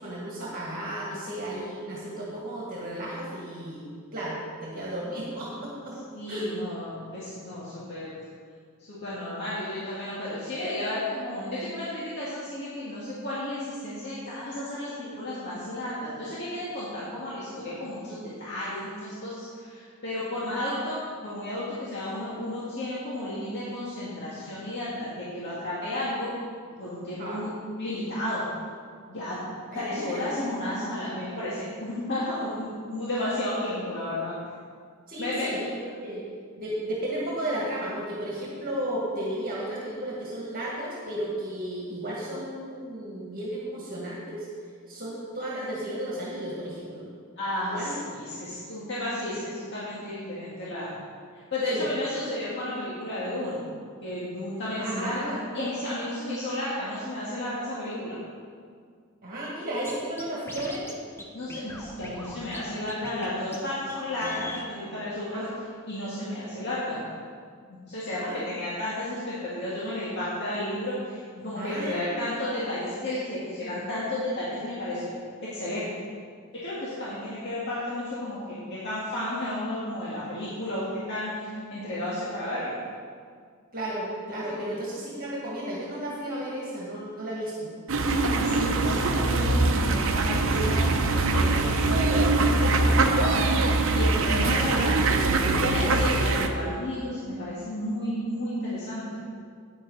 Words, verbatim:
Con la luz apagada, no sé, hay ahí un asiento cómodo, te relajas y, claro, te quedas dormido. Sí, no, es no, súper supernormal. Yo yo también lo pe sí debería haber como yo tengo una crítica a esa serie que no sé cuál es la insistencia de cada vez hacer las películas más largas. Yo sé que quieren contar como la historia con muchos detalles, muchas cosas, pero por más adulto, por muy adulto que sea uno, uno tiene como un límite de concentración y de atra de que lo atrape algo por un tiempo Ajá. muy limitado. Ya tres horas en una sala, a mí me parece un un demasiado tiempo, la verdad. Sí, Me me sí, yo creo que de depende un poco de la trama, porque, por ejemplo, te diría otras películas que son largas, pero que igual son bien emocionantes, son todas las del Señor de los Anillos, por ejemplo. Ah, Igual, sí, es que es un tema, sí, es que es totalmente diferente la pues, de hecho, a sí. mí me sucedió con la película de Dune, que Dune también es larga, Ah, y a mí se a mí no se me hizo larga, no se me hace larga esa película. ah, mira, esa yo no la fui a ver. No sé, es que a mí no se me hace larga, las dos partes son largas, hay que contar eso más, y no se me hace larga. No sé, será porque Ah, tenía tantas expectativas, yo me leí parte del libro, y como que ver ah, tantos detalles, que que pusieran tantos detalles me pareció excelente. Yo creo que eso también tiene que ver parte mucho como que qué tan fan sea uno como de la película, o qué tan entregado esté para verla. claro, claro, pero entonces sí me la recomienda. Yo no la fui a ver esa, no, no la he visto. Sí, no, yo tampoco me la me la me la quiero bueno, yo yo me la quiero ver, y el tema de la de la historia de de los libros me parece muy, muy interesante.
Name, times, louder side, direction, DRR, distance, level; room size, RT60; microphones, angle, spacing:
voice 1, 0.0-6.0 6.3-6.5 27.2-27.4 29.7-30.2 35.1-35.7 36.0-36.2 36.6-44.5 44.9-47.1 47.6-47.9 51.7-51.9 54.8-55.6 59.2-60.9 65.3-65.6 68.1-68.4 71.6-72.3 83.7-87.7, right 1 dB, 45° right, -5 dB, 2.1 m, -34 dB
voice 2, 6.2-8.1 8.9-26.3 26.8-27.5 27.8-28.5 29.1-29.4 29.7-34.4 35.2-35.5 47.4-51.0 51.3-53.6 54.0-58.2 61.3-65.4 65.9-67.0 67.9-75.1 75.4-75.9 76.5-82.8 84.5-84.6 88.1-99.2, left 1 dB, 55° left, -9 dB, 2.0 m, -32 dB
Scratching (performance technique), 59.9-60.0 60.2-60.9 61.2-61.3 61.5-62.6 62.9-63.3 63.5-63.6 63.9-64.0 64.2-64.7, left 1 dB, 10° left, 0.9 m, -39 dB
sound 1, 87.9-96.5, right 2 dB, 65° right, 0.7 m, -23 dB
10.5 x 9.3 x 4.0 m, 2.1 s
head